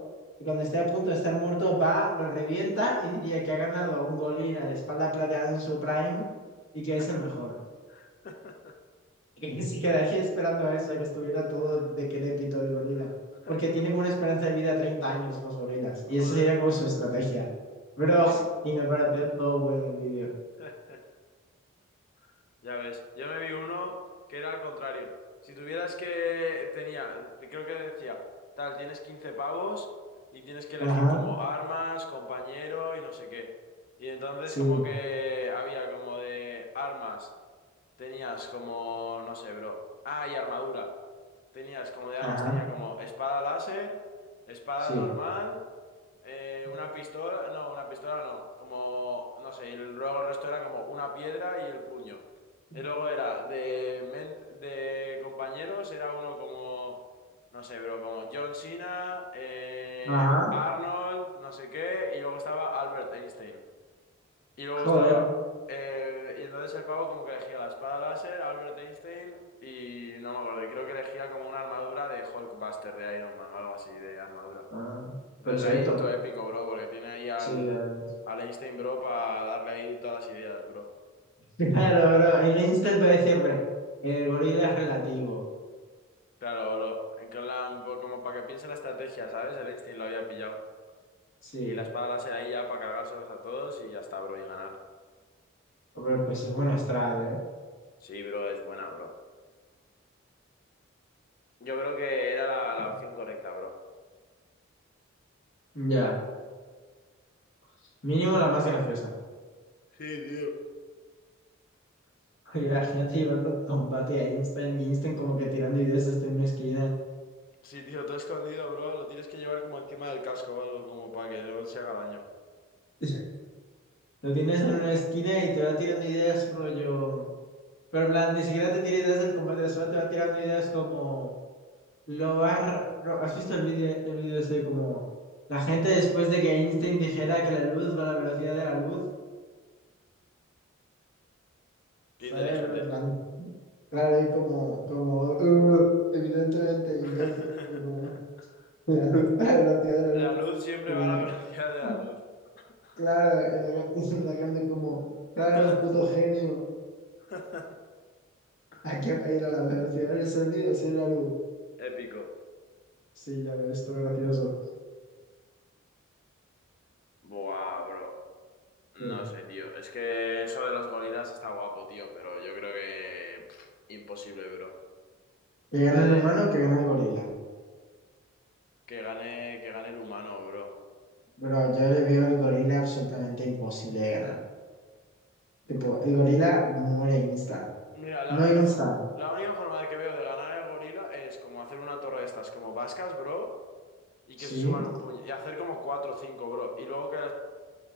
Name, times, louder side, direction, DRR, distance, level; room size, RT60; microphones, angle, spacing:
voice 1, 0.4-6.2 6.7-7.5 9.4-13.1 13.5-17.4 18.0-20.3 30.8-31.2 34.6-34.8 42.2-42.6 44.9-45.0 46.6-46.7 52.7-52.8 60.0-60.5 64.8-65.2 74.7-75.2 75.4-76.0 77.5-78.0 81.6-83.6 84.0-85.4 91.4-91.8 95.9-97.4 105.7-106.2 108.0-109.1 112.5-116.9 123.0-123.2 124.2-127.3 127.9-131.3 132.1-135.0 135.5-139.0 142.3-143.5 143.9-148.1 148.9-150.3 150.9-151.3 151.8-152.0 153.0-155.0 155.4-156.6 158.8-161.3 163.2-164.5 169.0-169.2 175.7-177.3 181.4-184.4 185.7-187.6 188.3-189.0 194.4-194.8, right 1 dB, 75° left, -4 dB, 1.2 m, -26 dB
voice 2, 7.9-8.7 13.4-13.8 16.2-16.5 18.1-18.5 20.6-21.0 22.6-24.0 24.3-25.1 25.4-28.2 28.6-29.9 30.3-33.5 34.0-37.3 38.0-40.9 41.5-44.0 44.5-45.6 46.2-52.2 52.7-57.0 57.5-63.6 64.6-65.3 65.7-74.6 75.4-77.8 78.2-80.8 86.4-90.6 91.6-94.8 98.0-99.1 101.6-103.8 109.9-110.6 117.6-122.2 142.2-142.9 147.0-148.7 150.1-152.2 152.6-153.0 154.9-155.1 155.5-155.9 157.3-157.7 158.7-159.0 161.8-162.3 167.2-168.1 168.9-174.7 175.9-176.3 178.9-180.7 187.9-188.8 189.2-193.5 194.3-197.3, left 3 dB, 45° left, 5 dB, 0.4 m, -35 dB
5.5 x 3.6 x 2.2 m, 1.5 s
head